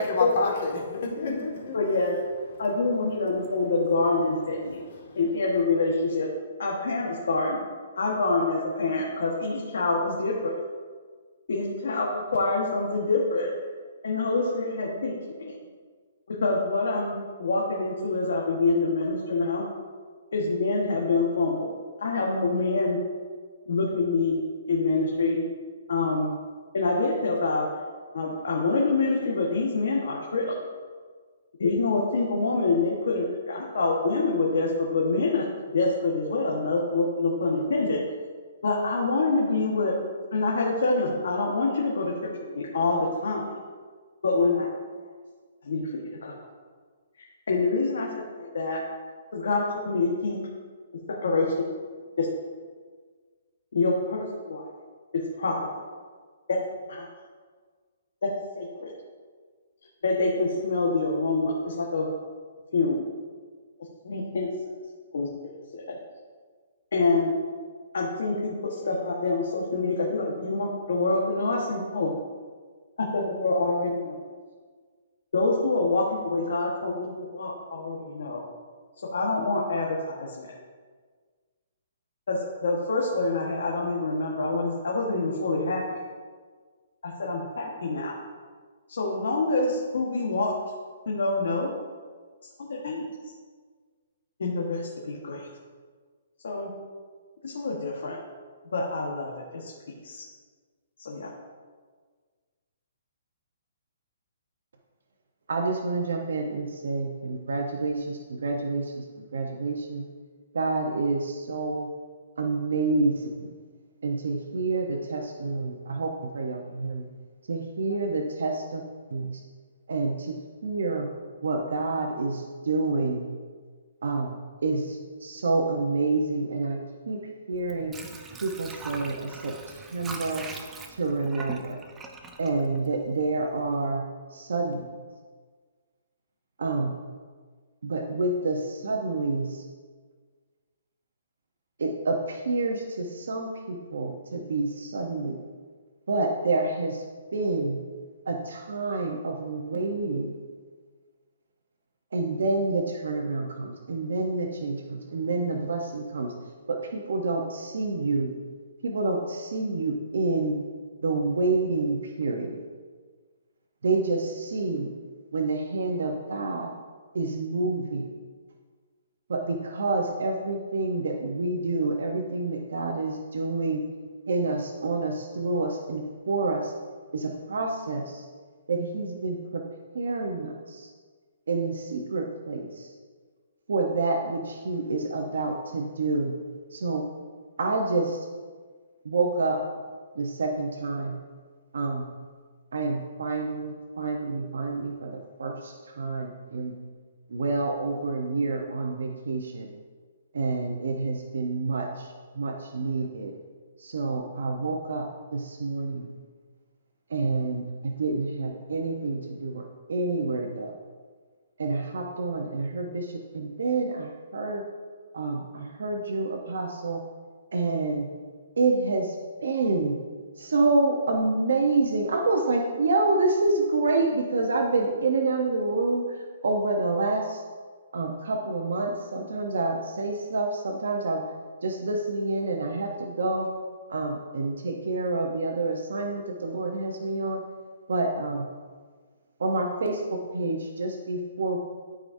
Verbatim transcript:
in my pocket. But yes, I do want you to understand the gardening technique in every relationship. Our parents garden. I garden as a parent because each child is different. Each child requires something different. And the Holy Spirit has teach me. Because what I'm walking into as I begin to minister now is men have been fumbled. I have more men look at me in ministry. Um, and I did tell God, I, I want to do ministry, but these men are strict. They know a single woman and they put it, I thought women were desperate, but men are desperate as well. No, no, no pun intended. But I wanted to be with, and I had to tell him, I don't want you to go to church with me all the time. But when I fast, I need for you to go. And the reason I said it like that is God told me to keep the separation distant. Your personal life is private. That's mine. That's sacred. That they can smell the aroma. It's like a perfume, a sweet incense, was what he said. And I've seen people put stuff out there on social media. God, you got to you want the world to know. I said no. I said the world already knows. Those who are walking the way God told me to walk already know. So I don't want advertisement. Because the first wedding I had, I don't even remember. I was I wasn't even fully happy. I said I'm happy now. So long as who we want to know know, it's all that matters, and the rest to be great. So it's a little different, but I love it. It's peace. So yeah. I just want to jump in and say congratulations, congratulations, congratulations. God is so amazing. And to hear the testimonies, I hope and pray y'all can hear me, to hear the testimonies and to hear what God is doing um, is so amazing. And I keep hearing people say a September to remember, and that there are suddenlies. Um, but with the suddenlies, it appears to some people to be suddenly, but there has been a time of waiting, and then the turnaround comes, and then the change comes, and then the blessing comes. But people don't see you. People don't see you in the waiting period. They just see when the hand of God is moving. But because everything that we do, everything that God is doing in us, on us, through us, and for us is a process that He's been preparing us in the secret place for that which He is about to do. So I just woke up the second time. Um, I am finally, finally, finally, for the first time in well over a year on vacation, and it has been much, much needed. So I woke up this morning and I didn't have anything to do or anywhere to go. And I hopped on and I heard Bishop, and then I heard, um, I heard you, Apostle, and it has been so amazing. I was like, yo, this is great, because I've been in and out of the room over the last um, couple of months. Sometimes I would say stuff, sometimes I'm just listening in, and I have to go um, and take care of the other assignment that the Lord has me on. But um, on my Facebook page, just before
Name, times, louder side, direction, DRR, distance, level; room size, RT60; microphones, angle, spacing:
voice 1, 0.0-1.8 2.5-2.7 4.6-5.2, left 3 dB, 50° left, -2 dB, 1.9 m, -30 dB
voice 2, 1.7-2.1 2.6-4.8 5.2-6.3 6.6-7.7 8.0-10.5 11.5-13.5 14.0-15.2 15.5-15.6 16.3-19.6 20.3-21.7 22.0-23.0 23.7-24.4 24.7-25.4 25.9-26.3 26.7-27.7 28.1-30.5 31.6-35.4 35.7-38.0 38.6-40.0 40.3-43.5 44.2-44.7 45.7-46.3 47.5-48.8 49.3-50.4 51.1-51.7 52.2-52.3 53.7-54.7 55.1-55.7 56.5-56.6 56.9-57.0 58.2-58.3 58.6-58.9 60.0-62.1 62.7-63.0 64.0-64.5 65.1-66.0 66.9-67.3 67.9-72.1 73.0-74.2 75.3-78.4 79.0-80.5 82.3-86.0 87.0-88.2 88.9-90.5 91.1-91.7 92.7-93.0 94.4-95.5 96.4-96.7 97.4-98.2 98.7-99.7 100.0-100.2 101.0-101.3, left 3 dB, 80° left, -2 dB, 1.4 m, -26 dB
voice 3, 105.5-110.1 110.5-111.9 112.4-113.5 114.0-117.1 117.5-118.8 119.1-119.4 119.9-120.3 120.6-121.1 121.4-123.3 124.0-124.4 124.6-126.8 127.1-127.2 127.5-128.0 128.4-130.4 131.0-131.8 132.4-134.1 134.3-134.9 136.6-136.9 137.8-139.6 141.8-145.4 146.1-147.0 147.3-147.8 148.3-150.4 152.1-156.3 156.7-158.3 158.8-160.6 161.0-162.6 163.8-164.9 165.3-166.7 167.1-168.1 169.3-173.8 174.3-176.7 177.1-178.2 178.7-179.6 179.9-180.9 181.5-182.9 183.7-186.4 186.7-187.0 187.6-188.3 189.0-189.6 190.1-191.2 191.7-192.1 192.7-196.7 197.3-199.7 200.3-203.3 203.8-206.1 207.1-210.8 211.6-214.6 215.1-217.0 217.5-218.1 218.6-219.2 219.4-220.0 220.4-227.4 227.9-231.2 231.6-233.5 233.9-237.4 237.9-238.5 239.4-241.6, right 3 dB, 85° right, 2 dB, 0.9 m, -28 dB
Water / Sink (filling or washing), 127.5-133.4 133.8-133.9, right 4 dB, 10° right, 0.5 m, -42 dB
12.5 x 5.0 x 2.7 m, 1.5 s
hypercardioid pair, 165°, 0 cm